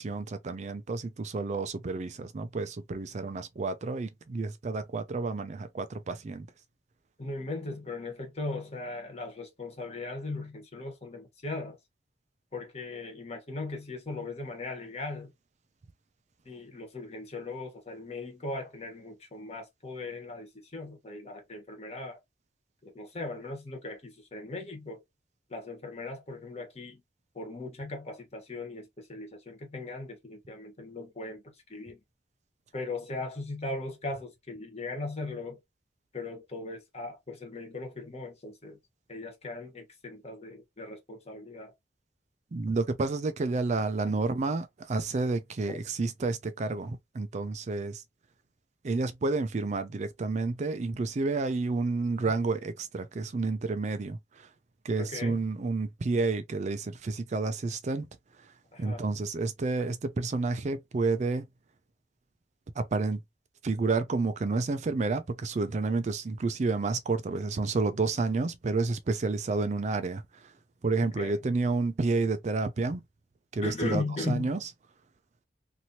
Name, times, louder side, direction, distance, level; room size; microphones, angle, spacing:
voice 1, 0.0-6.5 42.5-48.0 48.8-54.5 54.8-58.1 58.4-58.5 58.8-61.4 62.8-63.2 63.6-70.5 70.8-73.0 73.5-74.7, right 3 dB, 40° right, 0.4 m, -30 dB
voice 2, 7.2-11.8 12.5-15.3 16.4-22.2 22.8-25.0 25.5-27.0 27.3-32.0 32.7-35.6 36.1-38.8 39.1-41.7 55.0-55.4 58.7-59.1 71.0-71.4 73.6-74.5, left 2 dB, 40° left, 1.2 m, -38 dB
2.9 x 2.6 x 2.7 m
head